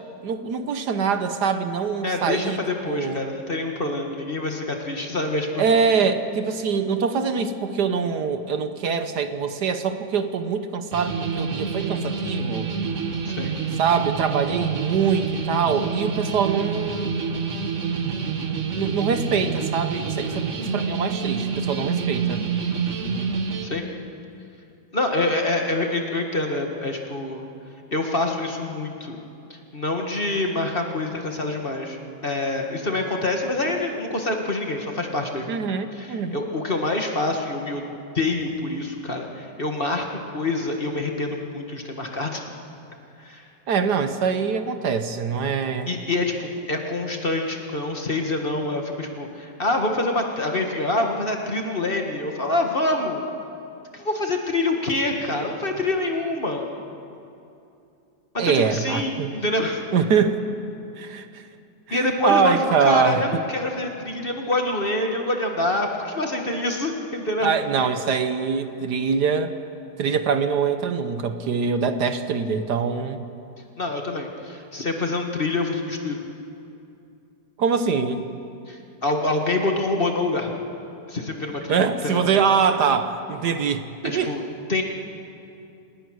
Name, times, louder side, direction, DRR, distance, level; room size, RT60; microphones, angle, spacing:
voice 1, 0.2-3.3 5.6-12.7 13.8-17.1 18.8-22.4 35.5-36.4 43.7-45.9 58.4-59.3 59.9-60.4 61.0-61.4 61.9-63.4 67.4-69.5 70.0-73.2 77.6-78.2 81.7-84.4, right 6 dB, 65° right, 9 dB, 1.5 m, -24 dB
voice 2, 2.0-5.6 13.3-13.6 23.6-23.9 24.9-27.4 27.9-29.2 29.7-35.6 35.9-37.9 38.2-42.4 43.2-43.4 45.9-53.2 53.9-56.7 58.3-59.8 61.9-67.5 73.8-76.2 78.7-80.5 81.1-81.7 82.0-82.2 84.0-84.4 84.7-84.8, left 2 dB, 30° left, 3 dB, 1.6 m, -26 dB
sound 1, 10.9-23.7, right 5 dB, 45° right, 1.7 m, -27 dB
27.5 x 19.0 x 6.4 m, 2.7 s
omnidirectional pair, 1.9 m